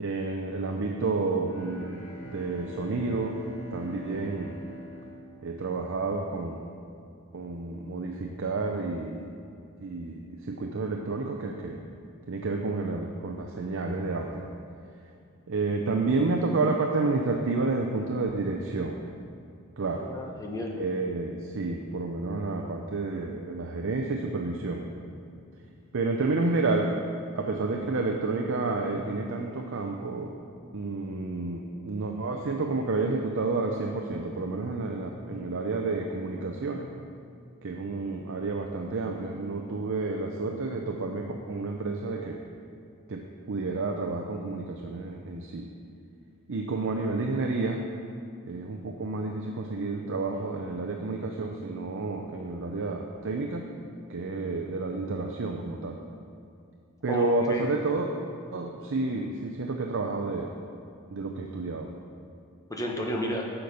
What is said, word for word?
En el ámbito de sonido también he trabajado con, con modificar y, y circuitos electrónicos que, que tienen que ver con, el, con las señales de audio. Eh, también me ha tocado la parte administrativa desde el punto de dirección, claro. Genial. Eh, sí, por lo menos en la parte de, de la gerencia y supervisión. Pero en términos generales, a pesar de que la electrónica eh, tiene tanto campo, mmm, no, no siento como que la haya ejecutado al cien por ciento, por lo menos en, la, en, la, en el área de comunicaciones, que es un área bastante amplia. No tuve la suerte de toparme con una empresa de que, que pudiera trabajar con comunicaciones en sí. Y como a nivel de ingeniería, es un poco más difícil conseguir el trabajo en el área de comunicación, sino en el área técnica, que es de la instalación como tal. Pero a pesar de todo, sí, sí siento que he trabajado de, de lo que he estudiado. Oye, Antonio, mira,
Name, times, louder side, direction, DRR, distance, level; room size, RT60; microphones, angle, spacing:
voice 1, 0.0-3.4 3.7-4.6 5.4-6.6 7.3-9.3 9.8-11.8 12.3-14.5 15.5-19.0 19.8-20.1 20.8-24.9 25.9-27.0 27.4-30.4 30.7-36.9 37.6-42.4 43.1-45.7 46.5-47.8 48.5-53.7 54.1-56.0 57.0-58.1 58.5-60.5 61.1-61.9, right 3 dB, 60° right, 2 dB, 0.6 m, -30 dB
Bowed string instrument, 1.3-6.2, equal, 70° left, 1.9 m, -44 dB
voice 2, 20.0-20.7 25.2-25.3 57.1-57.7 62.7-63.5, equal, 15° left, 0 dB, 1.0 m, -31 dB
8.9 x 6.5 x 5.4 m, 2.5 s
head